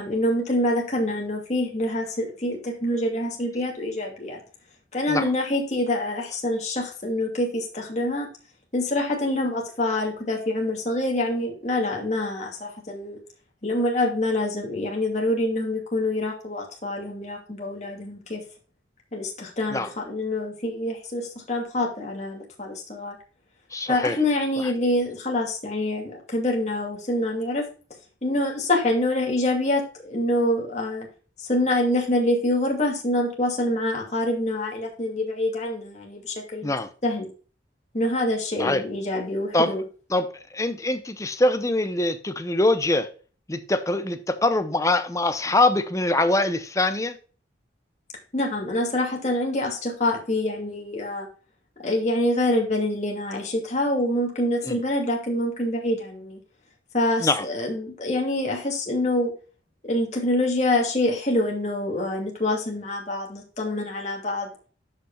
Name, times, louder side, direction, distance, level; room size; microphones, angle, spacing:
voice 1, 0.0-4.4 4.9-8.3 8.7-13.2 13.6-18.4 19.1-23.2 23.9-27.6 28.2-31.1 31.4-36.7 37.0-37.3 37.9-39.8 48.3-51.3 51.8-56.4 56.9-59.3 59.8-64.5, left 1 dB, 35° left, 2.4 m, -26 dB
voice 2, 23.7-24.2 24.6-24.7 36.6-36.9 38.6-38.8 39.5-39.7 40.1-43.1 43.5-47.2 54.6-54.8 57.2-57.5, left 2 dB, 15° left, 0.7 m, -23 dB
12.0 x 5.7 x 2.3 m
head